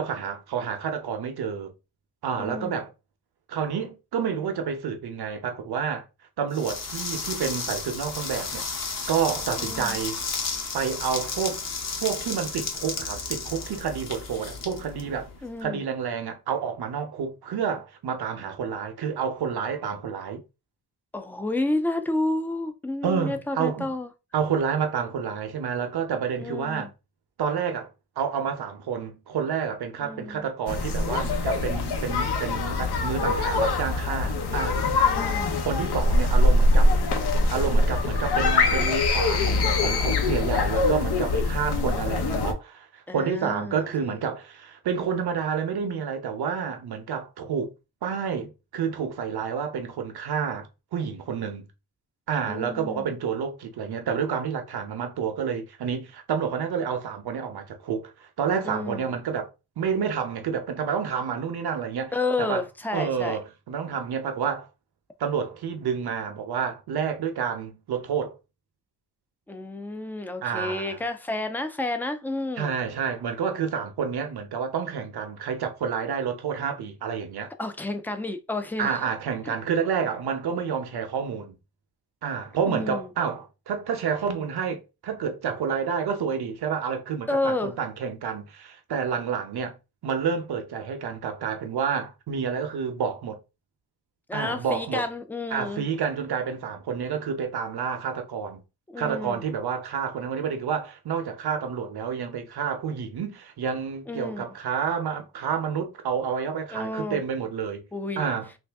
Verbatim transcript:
เขาหาเขาหาฆาตกรไม่เจออ่าอืมแล้วก็แบบคราวนี้ก็ไม่รู้ว่าจะไปสืบยังไงปรากฏว่าตำรวจที่ที่เป็นสายสืบนอกเครื่องแบบเนี่ยก็ตัดสินใจไปเอาพวกพวกที่มันติดคุกอะครับติดคุกที่คดีโหดๆอะพวกคดีแบบอืคดีแมรงๆอะเอาออกมานอกคุกเพื่อมาตามหาคนร้ายคือเอาคนร้ายตามคนร้าย โอ้โฮน่าดูอืมเออไงต่อเอาไงต่อเอาคนร้ายมาตามคนร้ายใช่ไหมแล้วก็แต่ประเด็นอืคือว่ามตอนแรกอะเอาเอามาสามคนคนแรกอะเป็นฆาอืเป็นฆาตกรที่แบบว่าจะเป็นเป็นเป็นมือสังหารรับจ้างฆ่าอาอืมคนที่สองเนี่ยอารมณ์เหมือนกับอารมณ์เหมือนกับเหมือนกับเป็นเป็นมือขวาของของของเสียใหญ่แล้วก็เหมือนกับไปฆ่าคนอะไรอย่างเงี้ยเนาะอคนที่สามก็าคือเหมือนกับเป็นคนธรรมดาเลยไม่ได้มีอะไรแต่ว่าเหมือนกับถูกป้ายคือถูกใส่ร้ายว่าเป็นคนฆ่าผู้หญิงคนหนึ่ง อ่าอืแล้วก็บอกว่าเป็นโจรมโรคจิตอะไรเงี้ยแต่ด้วยความที่หลักฐานมันมัดตัวก็เลยอันนี้ตำรวจคนนั้นก็เลยเอาสามคนเนี้ยออกมาจากคุกตอนแรกอืมสามคนเนี้ยมันก็แบบไม่ไม่ทำไงคือแบบมันทำไมต้องทำอะนู่นนี่นั่นอะไรเงี้ยเออแต่ว่าใชเออ่ๆทำไมต้องทำเงี้ยปรากฏว่าตำรวจที่ดึงมาบอกว่าแลกด้วยการลดโทษอืมโออ่เคก็าแฟร์นะแฟร์นะอืมใช่ๆเหมือนกับว่าคือสามคนเนี้ยเหมือนกับว่าต้องแข่งกันใครจับคนร้ายได้ลดโทษห้าปีอะไรอย่างเงี้ย อ้าวแข่งกันอีกโอเคอาๆแข่งกันคือแรกๆอะมันก็ไม่ยอมแชร์ข้อมูลอาเพราะเหมือนอืมกับอ้าวถ้าถ้าแชร์ข้อมูลให้ถ้าเกิดจับคนร้ายได้ก็ซวยดิใช่เปล่าอะไรคือเหมือนเอกับต่างอคนต่างแข่งกันแต่หลังๆเนี่ยมันเริ่มเปิดใจให้กันกลับกลายเป็นว่ามีอะไรก็คือบอกหมดอาอาบอกหมดซี้กันอืมอาซี้กันจนกลายเป็นสามคนเนี้ยก็คือไปตามล่าฆาตกรอืฆาตกรที่มแบบว่าฆ่าคนนั้นคนนี้ประเด็นคือว่านอกจากฆ่าตำรวจแล้วยังไปฆ่าผู้หญิงยังอืเกี่ยวกับมค้ามาค้ามนุษย์เอาอวัยวะไปอืขายคือมเต็มไปหมดเลยอุ๊ยอา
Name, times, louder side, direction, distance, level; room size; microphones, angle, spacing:
voice 1, 0.0-1.7 2.2-2.9 3.5-6.0 6.4-8.6 9.1-10.2 10.7-11.6 12.0-15.3 15.6-20.4 23.0-23.9 24.3-26.9 27.4-27.9 28.2-34.8 35.6-36.9 37.4-47.7 48.0-51.7 52.3-59.5 59.8-62.1 62.4-62.6 62.9-64.7 65.2-68.3 70.4-71.0 72.6-77.5 78.8-81.5 82.2-89.8 90.0-93.4 94.3-95.1 95.5-98.6 99.0-107.8 108.2-108.5, right 7 dB, 75° right, 0.8 m, -29 dB
voice 2, 2.4-2.8 9.6-10.0 15.4-15.8 21.1-24.1 26.4-26.9 30.0-30.4 35.1-35.5 43.1-44.1 52.4-53.2 58.6-59.1 62.1-63.4 69.5-72.7 77.6-79.0 82.7-83.1 87.3-87.7 94.3-95.9 98.9-99.4 104.1-104.5 106.7-107.2 107.9-108.3, left 2 dB, 5° left, 0.3 m, -30 dB
sound 1, 6.5-15.5, left 4 dB, 40° left, 0.8 m, -33 dB
sound 2, 30.7-42.5, left 2 dB, 90° left, 0.8 m, -23 dB
3.2 x 2.7 x 3.4 m
wide cardioid pair, 160°, 38 cm